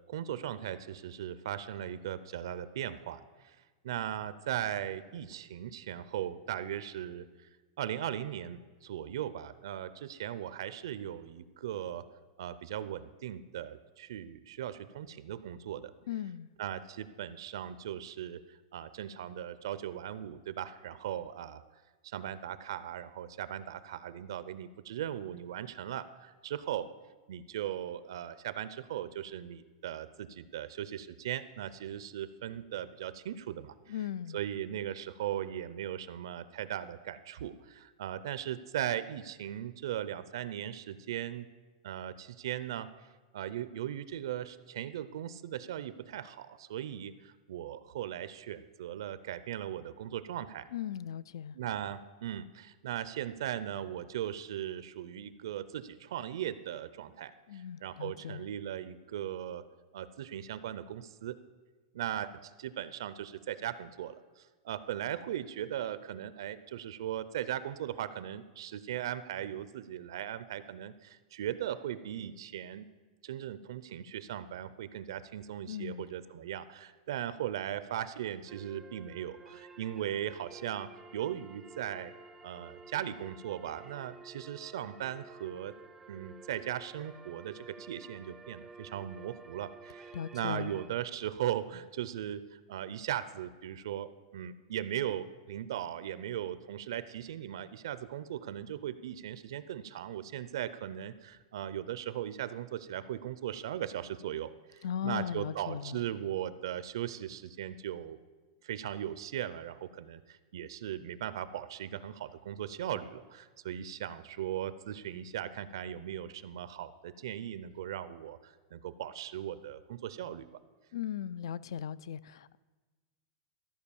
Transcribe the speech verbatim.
工作状态其实是发生了一个比较大的变化。那在疫情前后，大约是二零二零年左右吧，呃，之前我还是有一个，呃，比较稳定的去需要去通勤的工作的。嗯。那基本上就是，啊，正常的朝九晚五，对吧？然后，啊，上班打卡，然后下班打卡，领导给你布置任务，你完成了之后，你就呃，下班之后就是你的自己的休息时间，那其实是分得比较清楚的嘛。嗯。所以那个时候也没有什么太大的感触。呃，但是在疫情这两三年时间呃，期间呢，呃，由由于这个是前一个公司的效益不太好，所以我后来选择了改变了我的工作状态。嗯，了解。那嗯，那现在呢，我就是属于一个自己创业的状态，嗯，然后了解。成立了一个，呃，咨询相关的公司。那基基本上就是在家工作了。呃，本来会觉得可能，哎，就是说在家工作的话，可能时间安排由自己来安排，可能觉得会比以前真正通勤去上班会更加轻松一些，或嗯。者怎么样。但后来发现其实并没有，因为好像由于在，呃，家里工作吧，那其实上班和，嗯，在家生活的这个界限就变得非常模糊了。了那解。有的时候就是，呃，一下子比如说，嗯，也没有领导，也没有同事来提醒你嘛，一下子工作可能就会比以前时间更长。我现在可能，呃，有的时候一下子工作起来会工作十二个小时左右，那哦，就了解。导致我的休息时间就非常有限了，然后可能也是没办法保持一个很好的工作效率了。所以想说咨询一下，看看有没有什么好的建议，能够让我能够保持我的工作效率吧。嗯，了解了解。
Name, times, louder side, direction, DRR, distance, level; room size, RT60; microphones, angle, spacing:
voice 1, 0.1-3.6 3.8-7.5 7.8-12.0 12.4-15.9 16.6-21.6 22.0-26.9 27.3-33.7 34.3-41.5 41.8-42.9 43.3-50.7 51.5-59.6 59.9-61.4 61.9-72.9 73.2-82.1 82.4-85.7 86.1-92.4 92.7-94.1 94.3-108.2 108.6-120.5, right 11 dB, 70° right, 14 dB, 0.5 m, -38 dB
voice 2, 16.1-16.5 33.9-34.4 50.7-51.6 57.5-58.4 75.7-76.0 90.1-90.8 104.8-106.0 120.9-122.6, left 9 dB, 85° left, 19 dB, 0.3 m, -38 dB
sound 1, 78.5-90.9, right 3 dB, 10° right, 0.4 m, -52 dB
13.5 x 4.5 x 7.0 m, 1.3 s
supercardioid pair, 175°, 2 cm